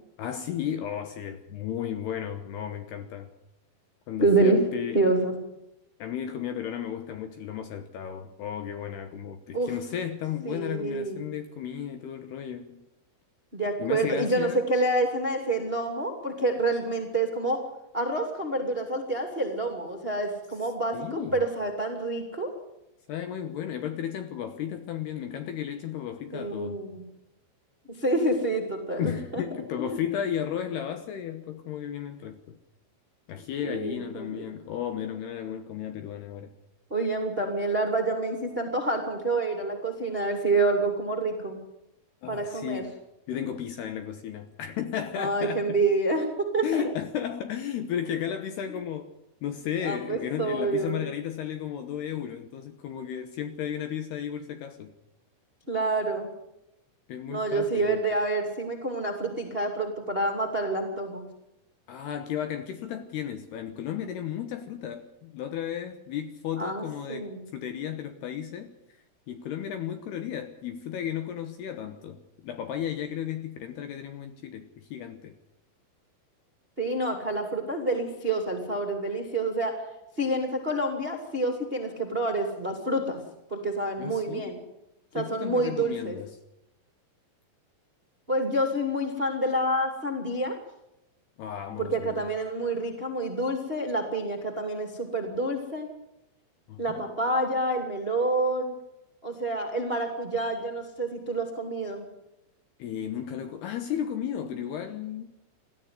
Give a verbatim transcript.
Ah, sí, oh, sí, muy bueno, no, me encanta. Cuando Es fui a Pe... delicioso. A mí de comida peruana me gusta mucho el lomo saltado. Oh, qué buena, como... Es que no sé, es Uf, tan buena la combinación sí, de comida y todo el rollo. de Y me hace acuerdo. Y yo no sé qué gracia, le dicen a ese lomo, porque realmente es como arroz con verduras salteadas y el lomo. O sea, es como básico, pero sí, sabe tan rico. sabe muy bueno. Y aparte le echan papas fritas también, me encanta que le echen papas fritas a todo. Uh, sí, sí, sí, total. Papas fritas y arroz es la base y después como que viene el resto. Ají de gallina Sí, también. sí. Oh, me dieron ganas de comer comida peruana ahora. Oye, a mí también, la verdad, ya me hiciste antojar con que voy a ir a la cocina a ver si veo algo como rico Ah, para sí. comer. Yo tengo pizza en la cocina. Ay, qué envidia. Pero es que acá la pizza como, no Ah, sé, pues en, en la pizza obvio. margarita sale como dos euros, entonces como que siempre hay una pizza ahí por si acaso. Claro. Es muy No, yo sí fácil. veré a ver si me como una frutica de pronto para matar el antojo. Ah, qué bacán. ¿Qué frutas tienes? En Colombia tienen muchas frutas. La otra vez vi fotos Ah, como de sí. fruterías de los países y en Colombia eran muy coloridas y fruta que no conocía tanto. La papaya ya creo que es diferente a la que tenemos en Chile, es gigante. Sí, no, acá la fruta es deliciosa, el sabor es delicioso. O sea, si vienes a Colombia, sí o sí tienes que probar es- las frutas, porque saben Ah, muy sí. bien. O ¿Qué sea, son frutas me muy dulces. recomiendas? Pues yo soy muy fan de la sandía, Ah, amo la porque acá sandía. también es muy rica, muy dulce. La piña acá también es súper dulce. La Ajá. papaya, el melón, o sea, el maracuyá, yo no sé si tú lo has comido. Y nunca lo he co- Ah, sí lo he comido, pero igual.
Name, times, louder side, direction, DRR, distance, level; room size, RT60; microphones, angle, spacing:
voice 1, 0.2-3.3 4.1-5.1 6.0-12.9 13.8-14.6 20.9-21.4 23.1-26.8 29.0-32.6 33.3-36.5 42.2-43.0 43.3-45.8 46.6-49.1 49.4-54.9 57.1-58.0 61.9-68.8 69.3-75.4 84.0-84.6 85.1-86.3 91.4-92.3 96.7-97.1 102.8-105.3, left 9 dB, 70° left, 8 dB, 2.7 m, -34 dB
voice 2, 4.2-4.6 4.9-5.4 9.5-9.7 10.4-11.2 13.5-17.6 17.9-22.5 26.3-27.0 27.9-29.4 29.8-30.0 33.6-34.4 36.9-41.6 42.3-42.8 45.1-46.3 46.5-46.9 49.8-51.0 55.7-56.3 57.3-61.2 66.6-67.4 76.8-79.7 80.2-83.2 83.5-84.6 85.1-86.2 88.3-90.5 91.8-95.9 96.8-98.7 99.2-102.0, right 2 dB, 20° right, 3 dB, 1.5 m, -28 dB
19.5 x 14.0 x 9.6 m, 0.88 s
omnidirectional pair, 5.7 m